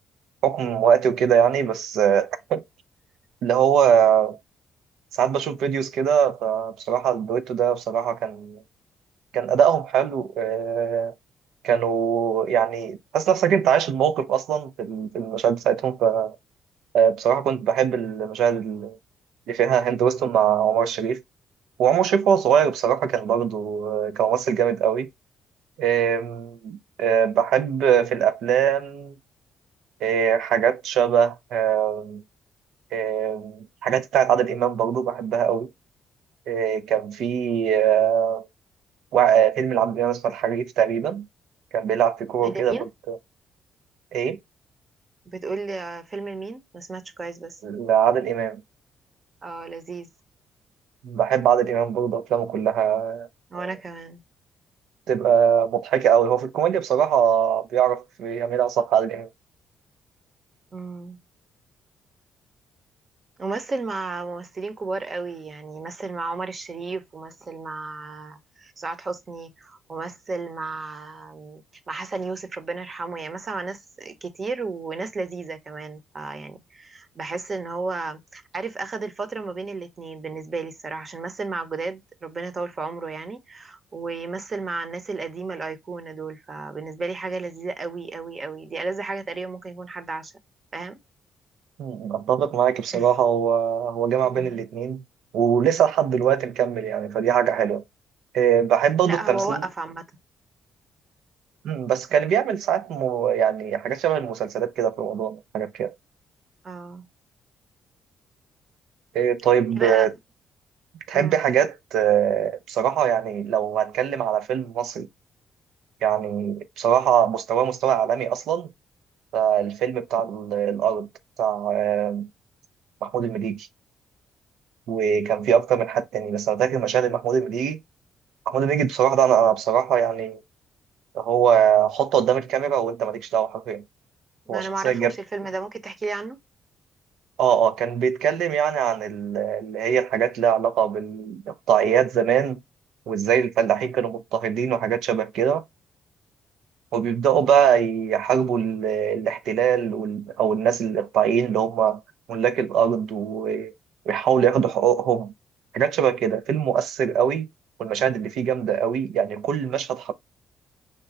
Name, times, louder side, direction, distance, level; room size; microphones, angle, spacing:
voice 1, 0.4-2.6 3.4-4.4 5.2-8.6 9.3-11.1 11.6-16.4 16.9-19.0 19.5-21.2 21.8-25.1 25.8-29.1 30.0-32.2 32.9-35.7 36.5-38.5 39.1-41.3 41.7-42.8 43.1-43.2 44.1-44.4 47.6-48.6 51.0-53.3 55.1-59.3 91.8-95.0 95.3-97.8 98.3-99.6 101.6-105.9 109.1-110.1 111.1-115.1 116.0-118.7 119.3-121.1 121.4-122.3 123.0-123.7 124.9-127.8 128.5-130.4 131.1-133.8 134.5-135.1 137.4-142.6 143.1-145.6 146.9-152.0 152.3-153.7 154.1-155.3 155.7-157.5 157.8-160.1, right 8 dB, 80° right, 0.6 m, -22 dB
voice 2, 42.4-42.9 45.3-47.6 49.4-50.1 53.5-54.2 60.7-61.2 63.4-90.3 90.7-91.0 92.9-93.0 94.3-94.6 99.0-100.0 106.6-107.1 109.8-110.1 111.1-111.4 134.5-136.4, right 3 dB, 35° right, 1.0 m, -33 dB
5.2 x 2.2 x 4.0 m
cardioid pair, 90°, 0 cm